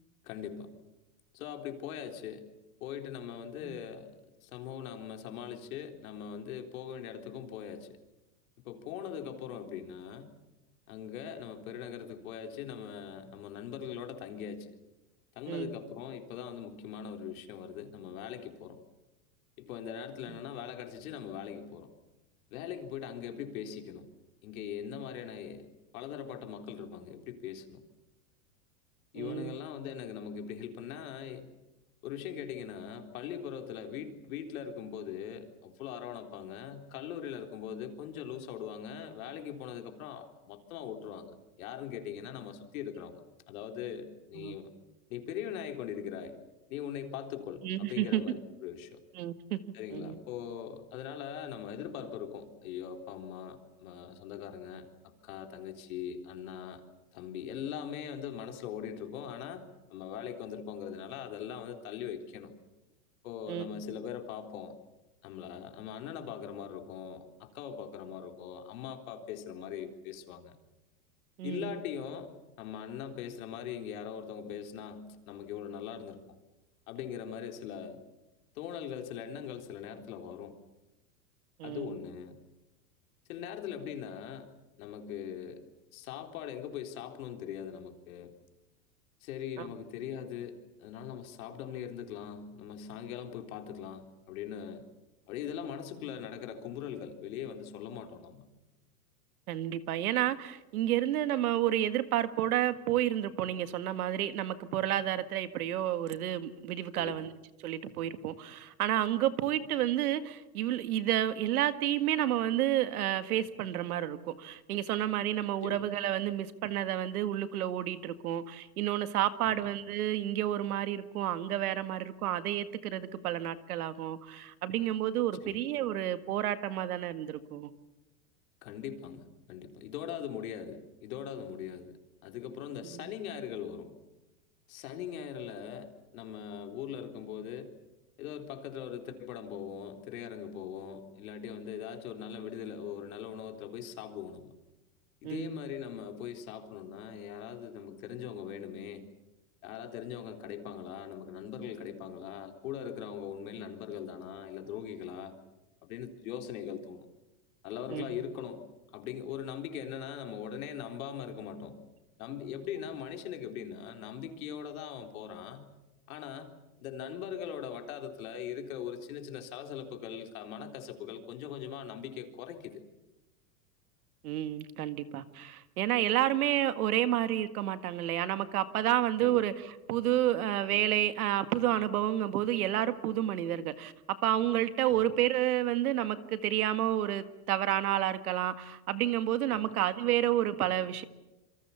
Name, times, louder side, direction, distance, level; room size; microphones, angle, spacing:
voice 1, 0.2-0.7 1.3-2.4 2.8-4.1 4.4-7.9 8.6-10.3 10.9-14.7 15.4-18.8 19.6-21.9 22.5-24.1 24.4-25.7 25.9-27.8 29.1-31.5 32.0-44.7 45.1-46.4 46.7-49.0 49.7-56.8 57.1-62.5 63.2-64.8 65.2-70.6 71.4-72.3 72.6-76.4 76.9-78.0 78.6-80.6 81.6-82.4 83.3-84.5 84.8-85.6 85.9-88.3 89.2-94.8 95.3-98.5 107.0-107.2 115.6-115.9 119.5-119.7 125.4-125.6 128.6-131.9 132.2-133.9 134.7-137.7 138.2-144.5 145.2-149.1 149.6-155.3 155.8-157.1 157.6-158.6 158.9-161.8 162.2-165.7 166.1-172.8 179.2-179.4 184.8-185.1 189.5-189.7, left 8 dB, 65° left, 4.0 m, -41 dB
voice 2, 15.5-15.8 29.2-29.6 44.4-44.6 47.6-48.2 49.2-49.6 49.9-50.2 63.5-63.7 71.4-71.8 81.6-82.0 99.5-107.3 107.6-127.7 132.9-133.1 145.2-145.6 157.9-158.2 174.2-183.9 184.2-191.0, right 12 dB, 75° right, 1.9 m, -30 dB
27.5 x 24.0 x 7.1 m
supercardioid pair, 145°, 44 cm